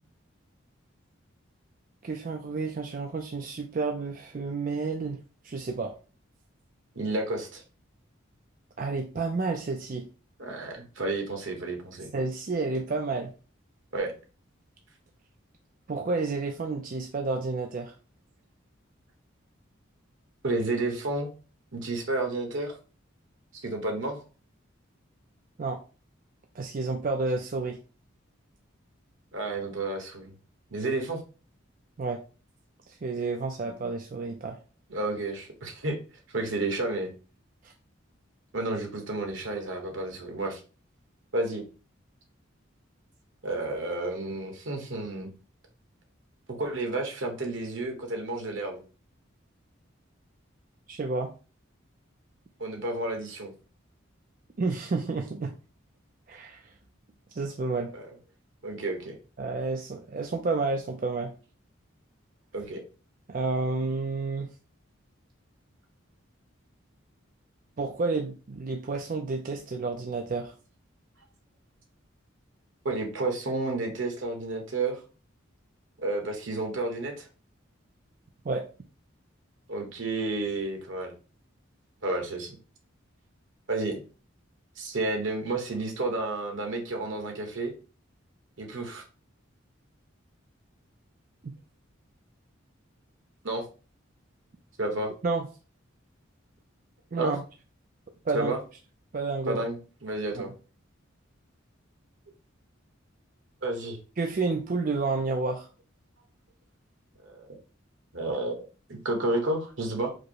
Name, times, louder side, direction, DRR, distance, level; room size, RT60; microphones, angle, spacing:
voice 1, 2.0-6.0 8.8-10.1 12.1-13.3 15.9-17.9 25.6-25.8 26.5-27.8 32.0-32.2 32.9-34.6 37.6-37.7 50.9-51.3 54.6-55.5 56.3-56.7 57.3-57.9 59.4-61.3 63.3-64.5 67.8-70.5 78.4-78.7 91.4-91.5 95.2-95.5 97.1-97.4 98.3-98.5 99.1-99.7 100.3-100.5 104.2-105.7, right 3 dB, 45° right, 3 dB, 0.4 m, -30 dB
voice 2, 6.9-7.6 10.4-12.1 13.9-14.1 20.4-21.3 21.7-22.7 23.5-24.2 29.3-30.3 30.7-31.2 33.6-33.8 34.9-36.0 36.3-37.1 38.5-40.6 41.3-41.6 43.4-45.3 46.6-48.8 52.6-53.5 57.9-58.0 58.6-59.1 62.5-62.8 72.8-75.0 76.0-77.3 79.7-81.1 82.0-82.5 83.7-84.0 84.8-87.7 88.6-89.0 93.4-93.6 94.8-95.1 97.2-97.3 98.3-98.6 99.5-100.5 103.6-104.0 107.2-107.5 108.1-110.1, right 2 dB, 70° right, 2 dB, 1.3 m, -31 dB
4.8 x 2.1 x 4.6 m, 0.35 s
head